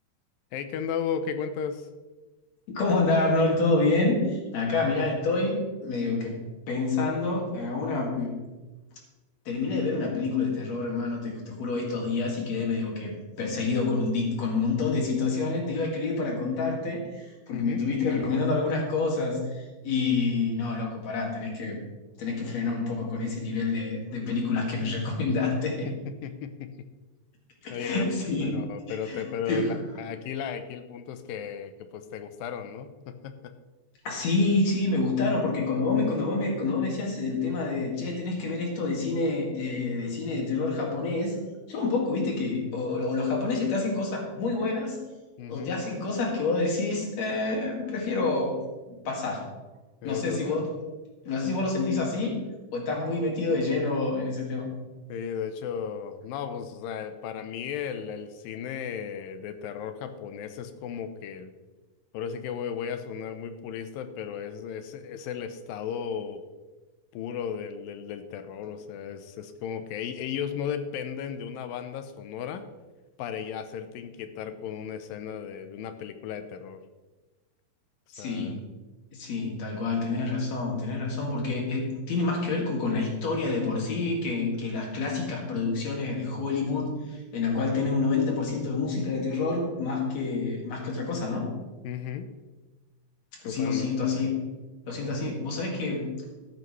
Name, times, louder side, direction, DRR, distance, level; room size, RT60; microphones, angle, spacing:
voice 1, 0.5-1.9 17.5-17.8 25.9-26.7 27.7-28.1 28.4-33.5 45.4-45.7 50.0-50.4 55.1-61.5 62.1-66.4 67.1-72.6 73.2-76.8 78.2-78.6 91.8-92.3 93.4-93.9, left 7 dB, 90° left, 9 dB, 2.5 m, -35 dB
voice 2, 2.7-6.4 6.7-8.3 9.5-21.8 22.2-25.9 27.6-28.6 28.9-29.7 34.0-41.4 41.7-45.0 45.5-48.5 48.8-49.5 50.0-50.7 51.2-52.4 52.7-54.7 78.1-78.6 79.1-87.0 87.3-91.5 93.4-94.4 94.9-96.3, left 3 dB, 55° left, -1 dB, 3.1 m, -28 dB
13.5 x 10.5 x 3.2 m, 1.2 s
omnidirectional pair, 4.0 m